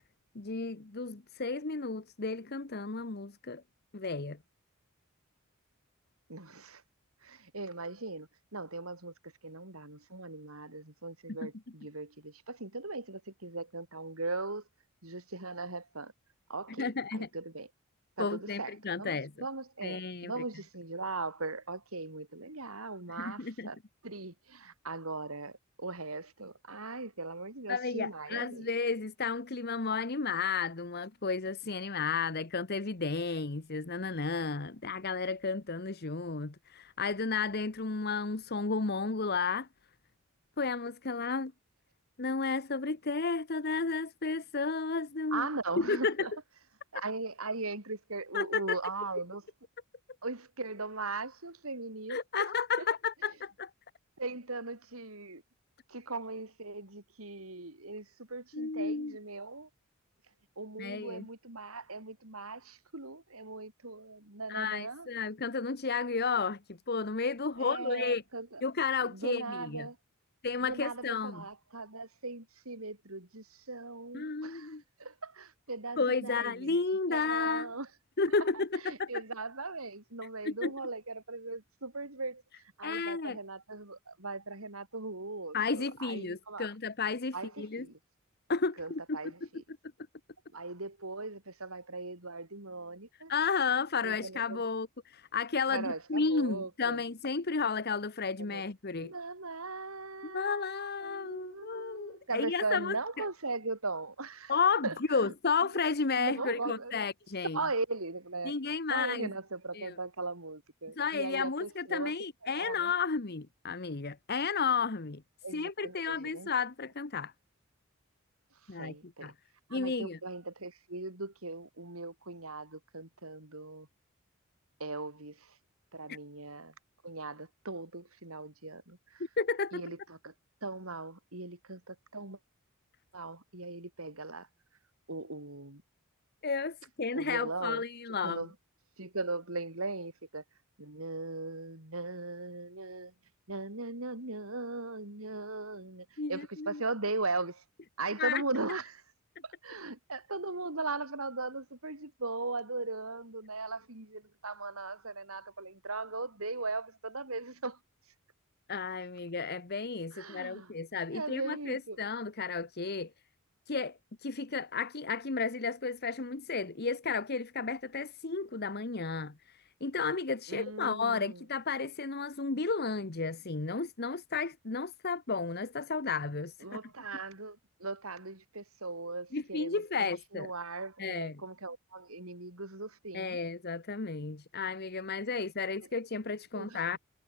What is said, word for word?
De dos seis minutos dele cantando uma música velha. Nossa, eu imagino. Não, tem umas músicas que não dá, não são animadas, não são diver- divertidas. Tipo assim, tudo bem se você quiser cantar um Girls, Just Hannah Have Fun. Ok, aí tudo bem. O Tá povo tudo sempre certo. canta Vamos, essa. vamos, é, Sempre vamos de canta. Cyndi Lauper. Ok, muito legal, massa, tri. Agora, o resto, ai, pelo amor de Deus, Tim Amiga, Maia. às vezes tá um clima mó animado, uma coisa assim animada, aí canta evidências, nananã, a galera cantando junto. Aí do nada entra uma, um songo-mongo lá, põe a música lá, não é sobre ter todas as pessoas do Ah, mundo. não. Aí, aí entra o, esquer, o, o, ai, não o esquerdomacho feminista tentando te, te convencer de que ele super te entende, meu. O É mundo é isso. muito, ma é muito másculo, é muito Ai, nananã. sabe, cantando um Thiago York, pô, no meio do É, rolê. canta- E o do karaokê, amiga, nada, tem uma do nada vem questão. falar cada centímetro de chão, pedaço da Coisa linda! imensidão. Exatamente, no meio do rolê que era pra ser super divertido. Aí vai pra É, Renata, vai pra Renato Pais Russo, e aí Filhos, fala, canta Pais e pais e Filhos. filhos, canta pais e filhos. Aí depois a pessoa vai pra Eduardo e Mônica, Aham, Faroeste cantando Caboclo. Aquela do Faroeste Queen Caboclo. também sempre rola aquela do Fred Também. Mercury. Mamá. Mama, uh, Se a e pessoa essa não música, consegue o tom, óbvio, só o Fred não Mercury consegue. consegue, Só gente. ele, né? Ninguém Só ele mais. nasceu pra cantar aquela música. Só E ele. E aí a a música pessoa também fica é lá. enorme, amiga. É enorme. Sempre tem um É, abençoado para cantar. Ai, que tá. sempre. Ah, E mas eu amiga, ainda prefiro do que o o meu cunhado cantando Elvis pra minha cunhada todo final de ano. E ele toca tão mal, e ele canta tão mal. E aí ele pega lá o, o, eu can't o help violão, falling in fica love. no, fica no blém blém e fica. Nã, nã, nã, nã, nã, nã, nã, nã, nã. Eu fico tipo assim, eu odeio Elvis. Aí todo mundo lá, todo mundo lá no final do ano super de boa, adorando, né? Ela fingindo que tá amando a serenata. Eu falei, droga, eu odeio Elvis toda vez. Ai, amiga, é bem isso, o karaokê, sabe? E É tem uma bem isso. questão do karaokê que é que fica aqui, aqui em Brasília as coisas fecham muito cedo. E esse karaokê ele fica aberto até cinco da manhã. Então, amiga, chega uma hora que Hum, tá parecendo uma zumbilândia, assim, não, não está não está bom, não está saudável. lotado, lotado de pessoas De fim de querendo festa. continuar com, É, como que é o nome? Inimigos do fim. é, exatamente. Ai, amiga, mas é isso, era isso que eu tinha pra te contar.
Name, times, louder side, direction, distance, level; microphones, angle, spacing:
voice 1, 0.3-3.6 3.9-4.4 16.8-17.3 18.2-19.3 19.8-20.3 23.2-23.7 27.7-39.7 40.6-41.5 42.2-45.5 45.8-46.3 48.3-48.8 52.1-53.7 58.5-59.2 60.8-61.3 64.5-68.2 68.6-69.9 70.4-71.4 74.1-74.8 76.0-77.7 78.2-79.2 80.4-80.7 82.8-83.4 85.5-87.9 88.5-89.2 93.3-99.1 100.2-103.2 104.5-107.6 108.4-109.3 109.7-109.9 111.0-115.2 115.5-117.3 118.7-118.9 119.2-119.3 119.7-120.2 129.4-129.8 136.4-138.4 146.2-146.8 148.2-148.4 158.7-163.1 163.7-176.5 179.3-180.5 181.0-181.4 183.1-187.0, left 4 dB, 50° left, 1.1 m, -33 dB
voice 2, 6.3-6.8 7.2-14.6 15.0-16.1 16.5-17.7 18.2-23.8 24.0-28.7 45.3-46.3 46.9-49.5 50.2-52.5 54.2-55.4 55.9-59.7 60.6-65.1 67.6-68.6 69.1-70.0 70.6-76.8 77.1-77.9 78.3-78.5 78.7-86.7 87.3-88.0 88.8-89.6 90.5-93.3 94.0-94.6 95.7-97.0 98.4-98.6 99.0-105.3 105.7-105.8 106.2-106.9 107.5-108.5 108.9-112.1 112.4-112.9 115.4-116.5 118.5-119.3 119.7-123.9 124.8-125.6 125.9-126.7 127.0-129.3 129.7-130.3 130.6-132.4 133.1-134.5 135.1-135.8 137.1-137.8 138.2-138.5 139.0-140.4 140.8-143.1 143.5-147.7 148.0-149.0 149.4-158.1 160.1-160.7 161.1-162.0 170.5-171.4 176.6-183.4 186.5-186.9, right 3 dB, 80° right, 5.7 m, -39 dB
head